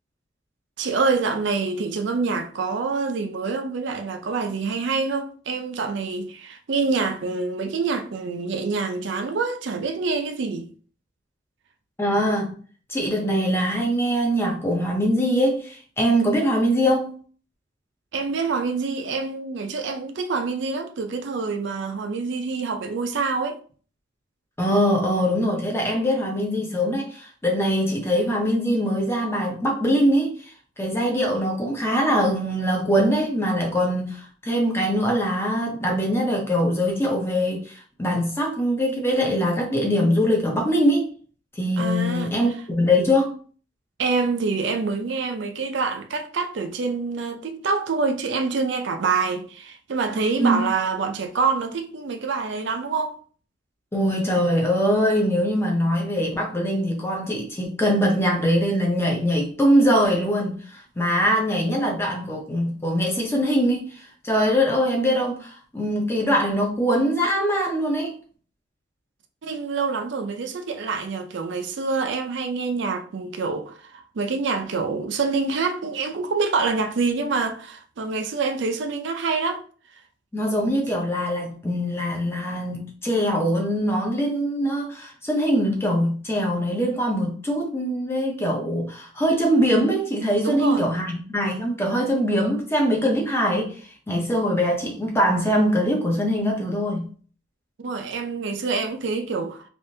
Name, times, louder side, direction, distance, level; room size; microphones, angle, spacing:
voice 1, 0.8-10.7 18.1-23.6 41.8-42.3 44.0-53.2 69.4-79.6 90.4-90.9 97.8-99.7, right 4 dB, 60° right, 0.4 m, -26 dB
voice 2, 12.0-12.6 12.9-17.2 24.6-41.1 41.6-43.4 50.4-50.6 53.9-68.2 80.3-93.8 94.1-97.1, equal, 10° left, 0.6 m, -22 dB
3.4 x 2.5 x 2.7 m
head